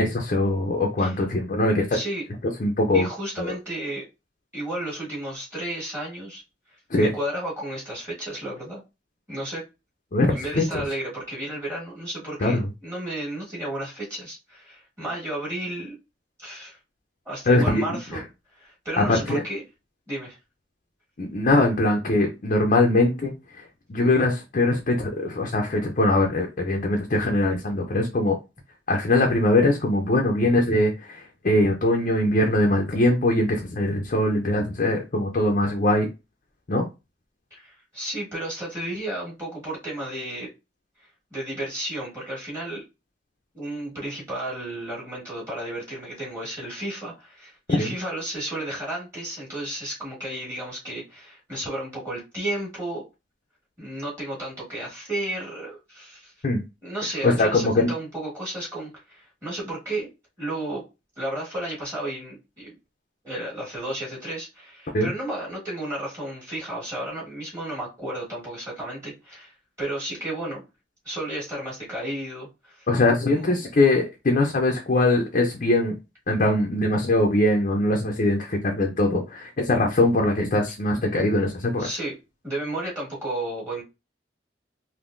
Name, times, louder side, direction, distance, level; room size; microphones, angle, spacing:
voice 1, 0.0-2.0 2.6-3.1 3.4-3.5 6.9-7.1 10.1-10.6 12.4-12.7 17.5-17.8 19.0-19.4 21.2-23.6 23.9-28.3 28.9-36.1 36.7-36.9 47.8-47.9 56.4-56.6 57.2-57.9 64.9-65.1 72.9-75.9 76.3-81.9, left 2 dB, 50° left, 0.6 m, -22 dB
voice 2, 1.9-2.2 2.9-4.0 4.5-6.4 7.0-8.8 9.3-9.6 10.3-15.9 16.4-16.8 17.2-18.2 18.5-19.6 20.1-20.4 37.5-40.5 41.3-42.8 43.5-53.0 53.8-56.3 56.8-60.1 60.4-60.8 61.2-62.7 63.2-70.6 71.0-72.9 73.3-73.7 81.8-82.1 82.4-83.8, right 1 dB, 15° right, 1.7 m, -33 dB
3.6 x 2.7 x 2.6 m
head